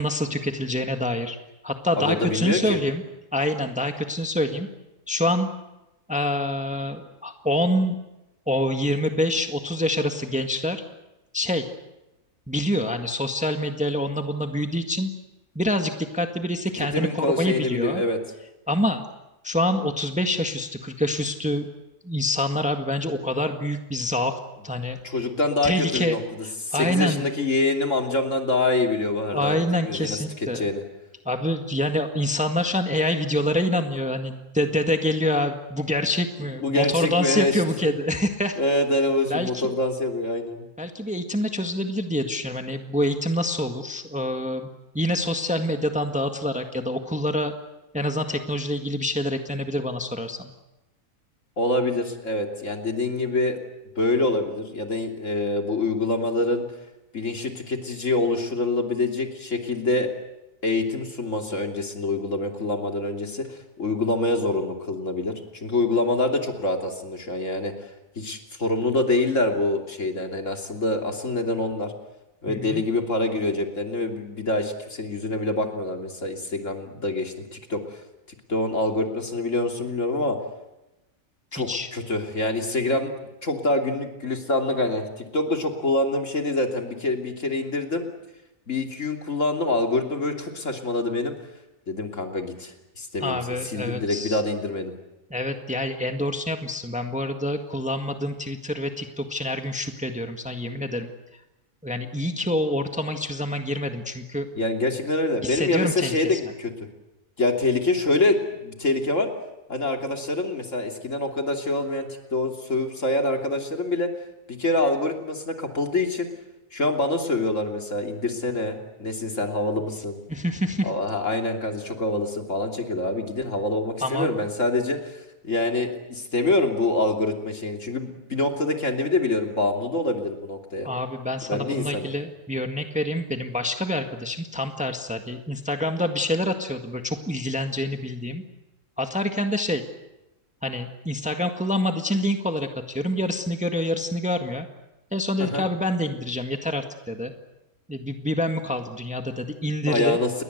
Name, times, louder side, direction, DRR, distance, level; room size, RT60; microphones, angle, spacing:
voice 1, 0.0-1.4 1.6-3.0 3.3-4.7 5.1-5.5 6.1-8.0 8.5-10.8 11.3-11.7 12.5-15.1 15.5-18.0 18.7-19.0 19.4-21.7 22.0-24.3 24.6-25.0 25.6-26.2 26.4-27.3 29.3-30.7 31.2-38.6 39.3-39.6 40.8-44.7 44.9-47.5 47.9-50.5 72.5-72.8 81.7-81.9 93.2-94.4 95.3-101.1 101.8-104.5 105.4-106.4 120.3-120.9 124.0-124.3 130.8-138.4 139.0-139.8 140.6-144.7 145.1-147.3 147.9-150.2, left 1 dB, 5° right, 6 dB, 1.7 m, -26 dB
voice 2, 2.0-2.8 16.7-18.2 25.0-30.8 36.6-37.9 38.6-40.7 51.6-53.6 54.0-56.6 57.1-60.1 60.6-67.7 68.2-71.9 72.4-77.8 78.5-80.4 81.5-83.1 83.4-88.0 88.7-91.3 91.9-93.4 93.6-94.9 104.5-106.7 107.4-109.3 109.7-114.1 114.5-116.3 116.7-120.2 120.8-130.9 131.5-132.1 145.4-145.7 149.9-150.3, left 2 dB, 55° left, 4 dB, 3.3 m, -25 dB
29.5 x 21.5 x 8.1 m, 0.98 s
omnidirectional pair, 1.5 m